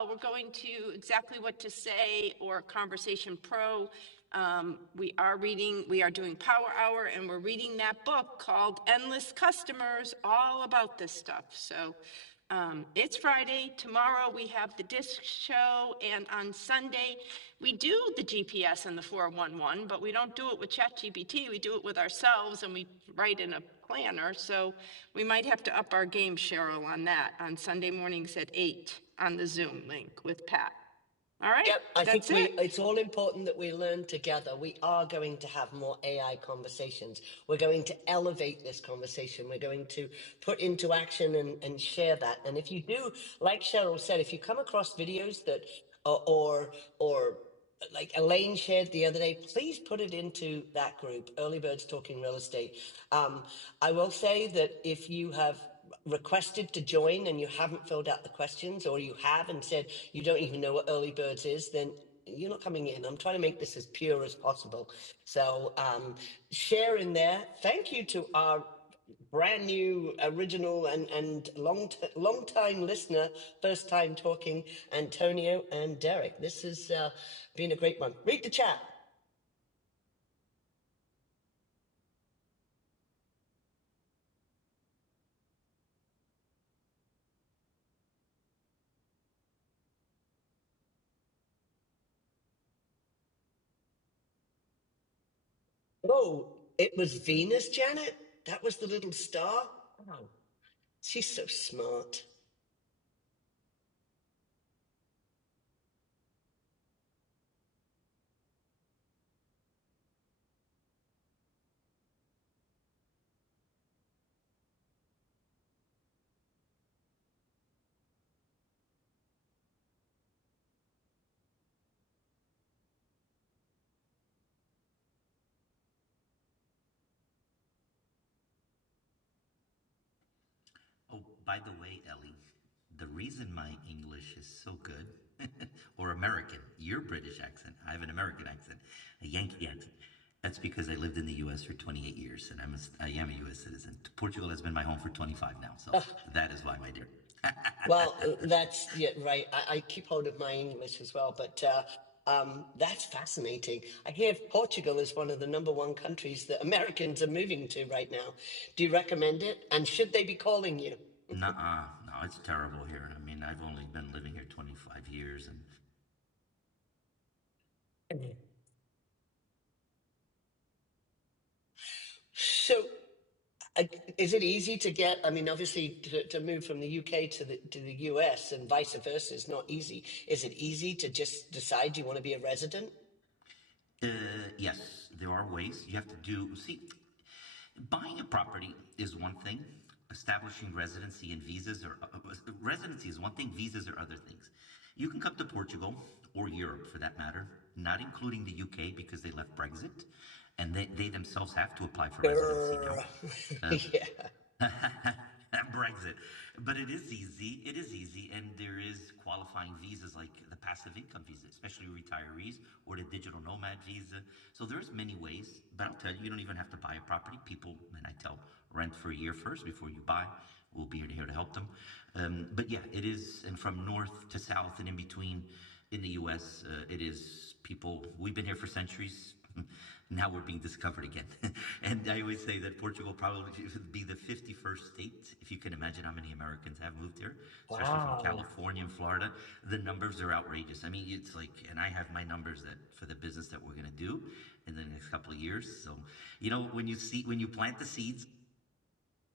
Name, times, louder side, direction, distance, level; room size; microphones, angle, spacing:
voice 1, 0.0-23.6 23.9-30.7 31.4-31.7 32.1-32.5, right 5 dB, 90° right, 1.1 m, -32 dB
voice 2, 31.6-47.4 47.8-55.6 56.1-61.9 62.3-68.7 69.3-78.9 96.0-96.4 96.8-98.1 98.5-99.7 100.0-100.3 101.0-102.2 145.9-146.1 147.9-152.0 152.3-161.0 168.1-168.3 171.8-172.9 173.8-173.9 174.2-182.9 202.2-204.3 237.7-238.4, left 3 dB, 30° left, 1.0 m, -32 dB
voice 3, 131.1-132.4 132.9-135.1 135.4-146.0 146.3-147.1 147.4-148.1 148.9-149.0 161.3-165.6 183.5-183.7 184.0-186.8 187.3-189.7 190.1-197.5 197.8-203.0 203.6-203.8 204.6-205.2 205.5-248.2, left 2 dB, 65° left, 2.5 m, -40 dB
28.0 x 23.0 x 8.1 m
head